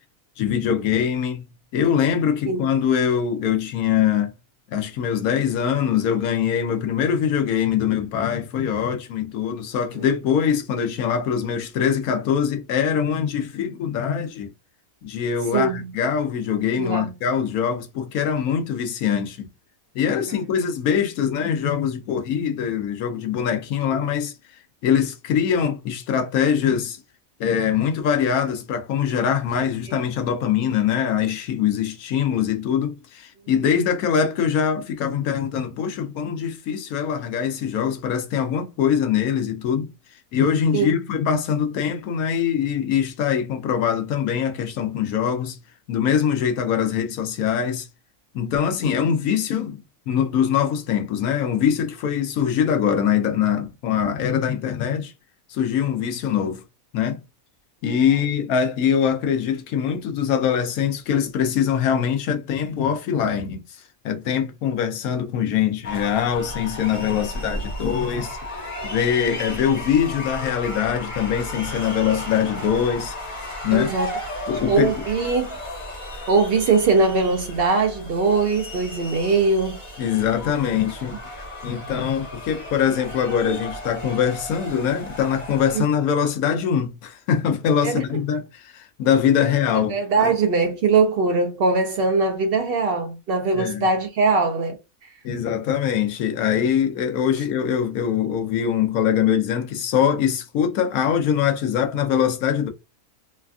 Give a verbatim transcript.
de videogame. Eu lembro que Sim. quando eu, eu tinha, acho que meus dez anos, eu ganhei meu primeiro videogame do meu pai, foi ótimo e tudo. Só que depois, quando eu tinha lá pelos meus treze, quatorze, era uma dificuldade de eu Sim. largar o videogame, Lá. largar os jogos, porque era muito viciante. E eram assim, coisas bestas, né? Jogos de corrida, jogo de bonequinho lá, mas eles criam estratégias é, muito variadas para como gerar mais justamente a dopamina, né? a esti- Os estímulos e tudo. E desde aquela época eu já ficava me perguntando, poxa, quão difícil é largar esses jogos, parece que tem alguma coisa neles e tudo. E hoje em dia Sim. foi passando o tempo, né? E, e- e está aí comprovado também a questão com jogos, do mesmo jeito agora as redes sociais. Então, assim, é um vício no- dos novos tempos, né? É um vício que foi surgido agora, na, ida- na- com a era da internet, surgiu um vício novo, né? E, a- e eu acredito que muitos dos adolescentes, o que eles precisam realmente é tempo offline. É tempo conversando com gente real, sem ser na velocidade dois, ver, é, ver o vídeo da realidade também sem ser na velocidade dois, né? Exato. O, o pe- Ouvir, ouvir sem ser na velocidade, dois, dois e meio. exatamente. Então, porque, por exemplo, agora a gente está conversando, né? Está na, conversando na velocidade um, a velocidade É, da, da vida é real. verdade, né? Que loucura. Conversando na vida real, na É. velocidade real, né? Exatamente. Aí, eh, hoje eu, eu, eu ouvi um colega meu dizendo que só escuta áudio no WhatsApp na velocidade dois.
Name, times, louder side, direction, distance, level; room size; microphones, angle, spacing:
voice 1, 0.4-1.5 1.7-4.3 4.7-14.5 15.0-19.5 19.9-27.0 27.4-39.9 40.3-45.6 45.9-47.9 48.3-49.8 50.1-55.1 55.5-56.6 56.9-57.2 57.8-68.4 68.8-73.1 73.6-73.9 74.5-74.9 80.0-81.2 81.6-90.3 93.5-93.9 95.2-102.7, left 8 dB, 80° left, 1.1 m, -23 dB
voice 2, 15.5-15.9 16.8-17.1 20.3-20.4 29.9-30.0 40.7-41.0 73.7-74.2 74.7-75.5 76.3-79.8 85.7-85.8 87.8-88.0 89.7-95.1, right 4 dB, 70° right, 0.5 m, -21 dB
sound 1, 65.8-85.8, left 1 dB, 25° left, 1.0 m, -34 dB
3.3 x 2.3 x 2.4 m
omnidirectional pair, 1.5 m